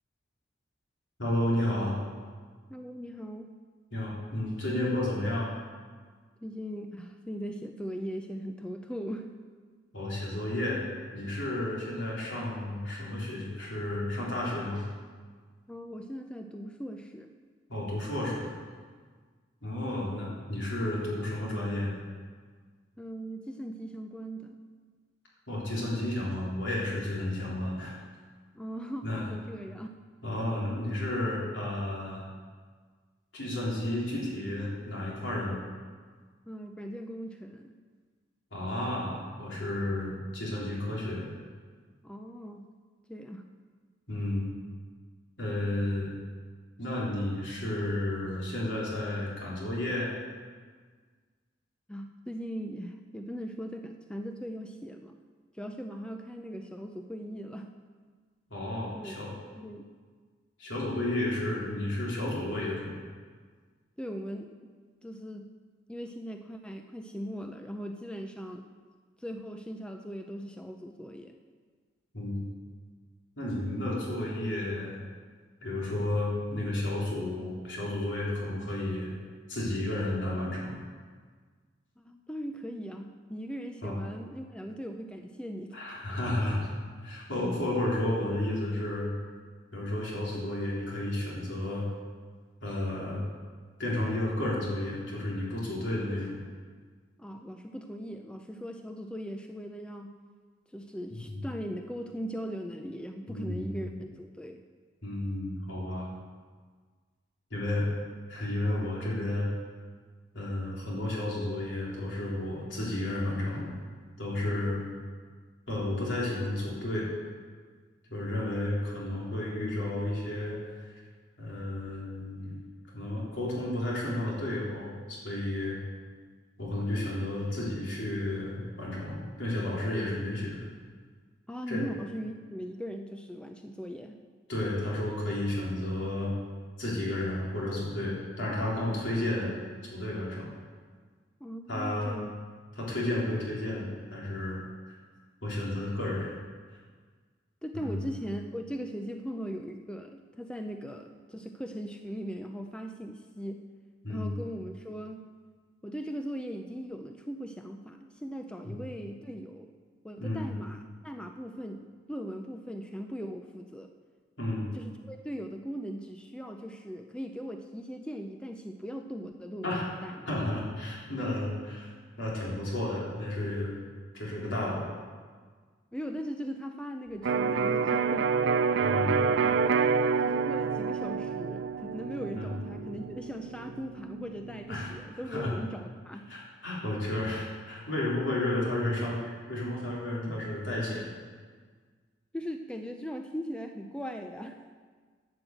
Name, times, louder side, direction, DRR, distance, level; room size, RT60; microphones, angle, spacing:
voice 1, 1.2-2.0 3.9-5.5 9.9-10.8 11.1-14.9 17.7-18.5 19.6-22.0 25.5-28.0 29.0-29.2 30.2-32.2 33.3-35.6 38.5-41.3 44.1-44.5 45.4-46.1 46.8-50.1 58.5-59.3 60.6-63.0 72.1-72.4 73.4-75.0 75.6-79.2 79.5-80.8 83.8-83.9 85.7-86.6 87.0-89.1 89.7-91.9 92.6-93.2 93.8-96.4 101.1-101.4 103.3-103.9 105.0-106.1 107.5-107.9 108.3-109.5 110.3-113.7 114.2-114.8 115.7-117.1 118.1-120.6 121.4-122.6 122.9-125.8 126.6-130.7 131.7-131.9 134.5-136.3 136.8-139.5 139.9-140.5 141.7-142.2 142.8-144.6 144.9-145.0 145.4-146.3 147.7-148.0 154.0-154.3 158.6-158.8 160.2-160.5 164.4-164.7 169.6-169.9 170.2-171.9 172.2-173.7 174.1-174.9 178.8-179.1 182.4-182.5 184.7-184.9 185.3-185.5 186.3-189.2 189.5-191.1, left 1 dB, 75° left, -5 dB, 3.7 m, -32 dB
voice 2, 2.7-3.5 6.4-9.3 15.7-17.3 23.0-24.6 28.5-29.9 36.5-37.8 42.0-42.6 43.1-43.4 51.9-55.1 55.5-57.7 58.9-59.1 59.5-59.9 64.0-64.7 65.0-65.5 65.9-68.6 69.2-71.4 82.0-85.8 97.2-100.1 100.7-104.6 131.5-134.2 141.4-142.3 147.6-153.6 154.1-155.3 155.8-159.7 160.0-163.9 164.7-170.3 175.9-178.3 179.4-179.7 180.2-186.3 192.3-194.6, equal, 5° left, 4 dB, 0.5 m, -39 dB
Electric guitar, 177.2-185.0, right 5 dB, 75° right, 0.4 m, -28 dB
11.0 x 6.3 x 7.9 m, 1.5 s
head